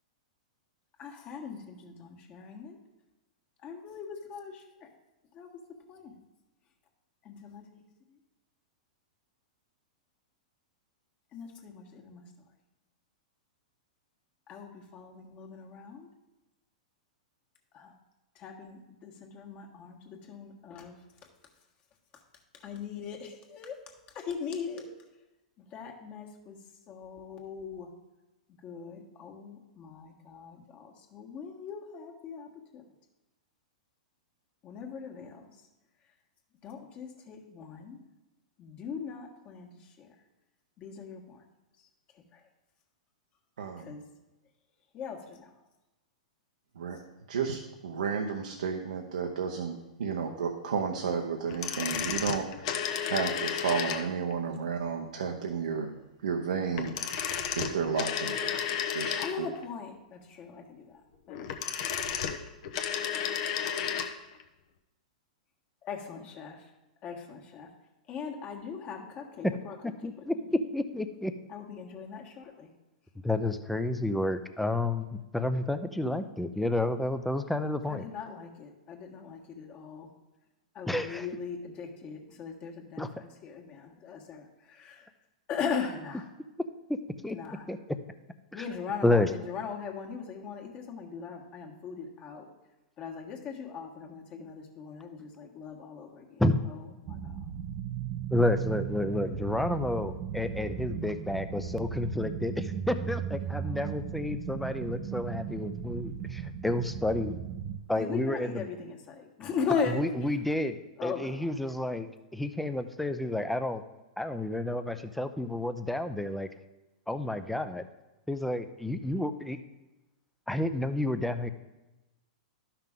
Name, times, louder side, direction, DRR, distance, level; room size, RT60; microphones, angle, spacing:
voice 1, 1.0-2.8 3.6-4.9 5.3-5.5 5.9-6.1 7.2-7.8 11.3-12.2 14.5-16.1 17.7-17.9 18.4-21.0 22.6-23.8 24.1-24.9 25.7-26.6 26.9-27.9 28.6-32.8 34.6-35.4 36.6-38.0 38.6-39.7 40.0-40.1 40.8-41.4 43.8-44.0 44.9-45.5 59.2-61.0 61.3-61.5 63.6-63.7 65.8-66.6 67.0-67.7 68.1-69.7 71.5-72.7 77.9-80.1 80.7-85.1 85.5-86.2 87.3-87.7 88.5-92.5 93.0-96.4 96.7-97.4 108.0-110.0 111.0-111.5, left 6 dB, 35° left, 1 dB, 1.5 m, -39 dB
voice 2, 43.6-43.9 46.8-47.0 47.3-52.4 53.1-55.9 56.2-59.5, right 6 dB, 80° right, 2 dB, 0.8 m, -32 dB
sound 1, 51.5-54.3 56.7-59.6 61.3-64.1 64.4-64.5, left 8 dB, 60° left, 0.9 m, -32 dB
voice 3, 69.8-70.4 70.7-71.3 73.2-78.0 80.9-81.3 83.0-83.1 86.9-87.0 87.2-87.4 87.7-88.0 88.5-88.7 89.0-89.3 96.4-96.6 98.3-107.3 107.9-108.7 109.9-110.8 111.0-112.1 112.3-113.8 114.2-116.5 117.1-117.9 118.3-119.6 120.5-121.5, left 1 dB, 5° left, 9 dB, 0.5 m, -30 dB
sound 2, 97.1-107.8, right 8 dB, 40° right, 0.6 m, -36 dB
12.0 x 5.8 x 3.6 m, 1.0 s
hypercardioid pair, 120°, 4 cm